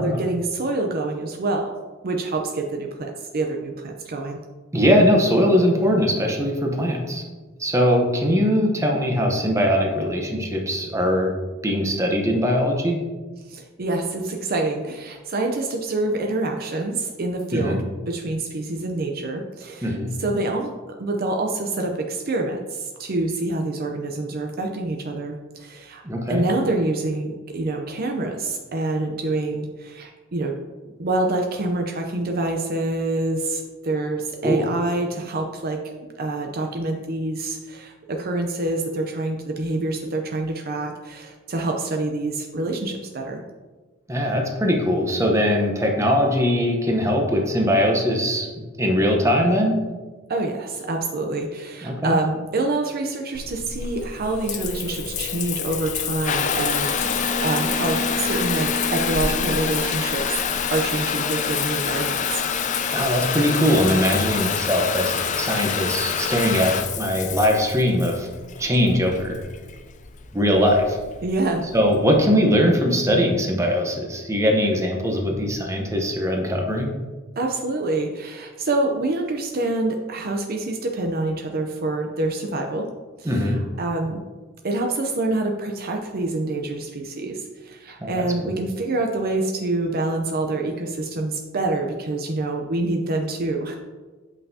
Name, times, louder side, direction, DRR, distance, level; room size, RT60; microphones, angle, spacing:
voice 1, 0.0-1.8 2.0-4.4 13.5-20.7 21.0-26.0 26.3-30.5 31.0-35.8 36.2-43.4 50.3-60.4 60.7-62.4 71.2-71.7 77.4-82.9 83.2-83.3 83.8-84.2 84.6-93.8, right 2 dB, 50° right, 2 dB, 0.6 m, -26 dB
voice 2, 4.7-7.2 7.6-11.3 11.6-13.0 17.5-17.8 19.8-20.2 26.0-26.4 34.4-34.7 44.1-48.5 48.8-49.8 51.8-52.2 62.9-68.3 68.6-69.4 70.3-71.0 71.7-77.0 83.2-83.6 88.0-88.2, equal, 15° right, 1 dB, 0.9 m, -21 dB
Water tap faucet / Bathtub (filling or washing) / Trickle dribble, 53.3-72.2, left 6 dB, 40° left, 0.4 m, -26 dB
8.3 x 5.4 x 2.8 m, 1.3 s
head